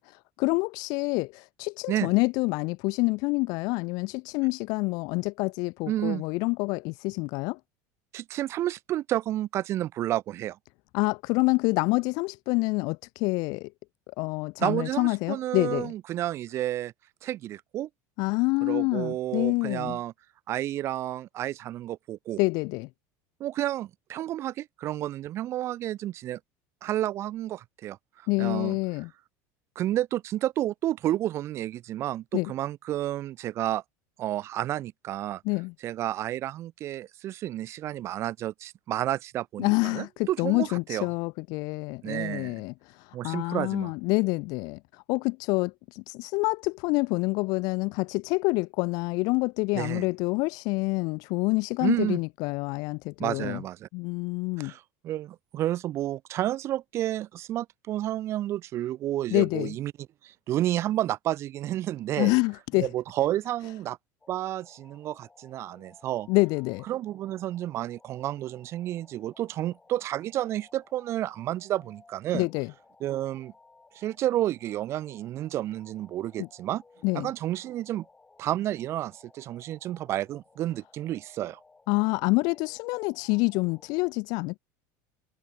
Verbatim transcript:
그럼 혹시 취침 네. 전에도 많이 보시는 편인가요? 아니면 취침 시간 뭐 언제까지 보고 음. 뭐 이런 거가 있으신가요? 취침 삼십 분 전까지는 보려고 해요. 아 그러면 그 나머지 삼십 분은 어떻게 어 잠을 나머지 삼십 청하세요? 네네. 분은 그냥 이제 책 읽고 아 그러고 네. 그냥 아이랑 아이 자는 거 보고 네네네. 뭐 그냥 평범하게 그런 거는 좀 평범하게 좀 진행하려고 하는 것 같아요. 그냥 네. 근데 또 진짜 또 또 돌고 도는 얘기지만 또 네. 그만큼 제가 어 안 하니까 네. 제가 아이랑 함께 쓸 수 있는 시간이 많아져 지 많아지다 보니까는 아 그 또 좋은 너무 것 같아요. 좋죠 그게. 네. 예. 뭐 심플하지만. 아 네네네. 어 그쵸. 스 스 스마트폰을 보는 것보다는 같이 책을 읽거나 이런 것들이 네. 아무래도 훨씬 좋은 음. 시간들이니까요 맞아요, 아이한테도. 맞아요. 음. 네. 그래서 뭐 자연스럽게 스마트폰 사용량도 줄고 이제 뭐 네네. 이미 눈이 한 번 나빠지긴 했는데 이제 네. 뭐 더 이상 나빠지는 것 같지는 않아서 네네네. 그런 부분에선 좀 많이 건강도 좀 챙기지고 또 정 또 자기 전에 휴대폰을 안 만지다 보니까는 네네. 좀 실제로 이게 영향이 있는지 없는지는 음 모르겠지만 약간 네. 정신이 좀 다음날 일어났을 때 정신이 좀 더 맑은 근 느낌도 있어요. 아 아무래도 수면의 질이 좀 틀려지지 않을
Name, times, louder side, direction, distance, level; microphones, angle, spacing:
voice 1, 0.4-7.6 10.9-13.7 14.2-15.9 18.2-20.0 22.4-22.9 28.3-29.1 32.3-32.5 35.4-35.7 39.6-53.6 53.9-54.7 59.3-59.7 62.2-62.9 66.3-66.8 72.3-72.7 76.4-76.5 77.0-77.3 81.9-84.6, left 26 dB, 50° left, 0.5 m, -27 dB
voice 2, 5.9-6.2 8.1-10.6 14.6-16.9 17.2-17.9 18.6-20.1 20.5-22.4 23.4-26.4 26.8-28.0 28.4-28.8 29.8-33.8 34.2-35.4 35.8-41.1 42.0-42.6 43.1-43.9 49.7-50.1 51.8-52.2 53.2-53.9 54.6-59.9 60.2-62.3 62.8-64.0 64.3-66.3 66.9-72.5 73.0-73.5 73.9-76.8 77.1-78.1 78.4-81.6, right 13 dB, 35° right, 0.5 m, -31 dB
sound 1, 64.2-84.1, left 3 dB, 10° left, 7.5 m, -59 dB
cardioid pair, 165°, 8 cm